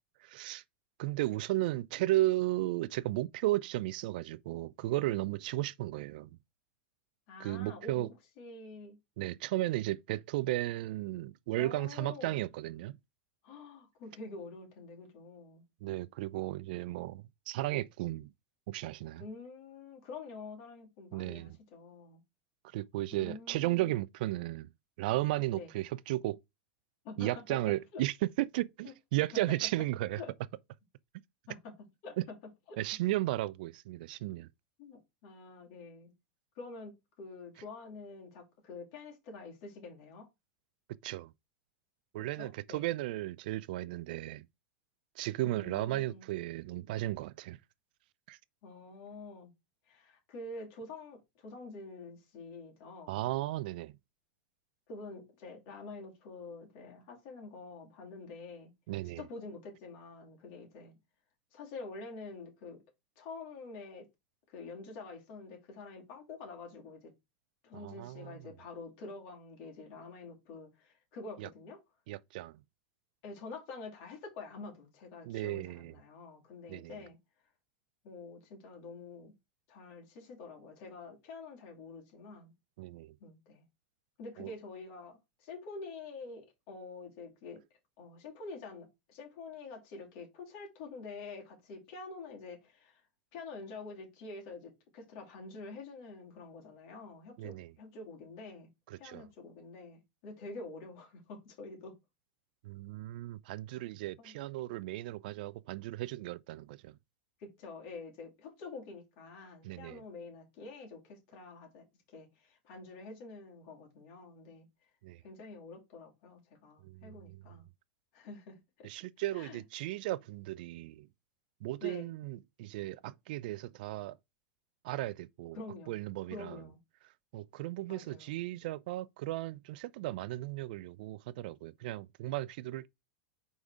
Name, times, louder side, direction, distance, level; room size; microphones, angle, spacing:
voice 1, 0.2-0.6 1.0-6.3 7.4-8.1 9.2-13.0 15.8-18.3 18.7-19.2 21.1-21.6 22.7-24.7 25.0-26.4 27.2-30.2 32.8-34.5 41.0-41.3 42.1-44.5 45.2-47.6 48.3-48.4 53.1-53.9 58.9-59.2 67.7-68.4 71.4-71.5 72.1-72.6 75.3-75.9 76.7-77.0 82.8-83.1 84.4-84.5 97.4-97.7 98.9-99.3 102.6-107.0 109.6-110.0 115.0-115.2 116.8-117.4 118.8-121.1 121.6-124.2 124.8-125.6 125.9-126.6 127.3-132.9, right 16 dB, 65° right, 0.4 m, -35 dB
voice 2, 7.3-8.1 8.4-9.0 11.6-12.4 13.4-15.6 19.2-22.2 23.1-24.0 25.5-25.7 27.0-28.0 28.8-28.9 29.3-29.4 30.2-30.3 31.5-32.8 34.8-36.1 36.6-40.3 42.4-42.9 45.4-46.3 48.6-49.5 49.9-53.3 54.9-58.7 59.2-61.0 61.5-62.8 63.2-64.1 64.5-67.1 67.6-71.8 73.2-77.2 78.0-79.4 79.7-82.5 83.2-83.6 84.2-87.6 88.0-93.0 93.3-98.7 99.0-102.0 102.9-103.0 104.2-104.3 107.4-114.7 115.2-117.6 118.1-118.9 119.3-119.6 121.8-122.1 125.5-125.9 126.3-126.8 127.9-128.4, left 3 dB, 55° left, 2.7 m, -47 dB
4.9 x 4.0 x 4.7 m
hypercardioid pair, 115°, 5 cm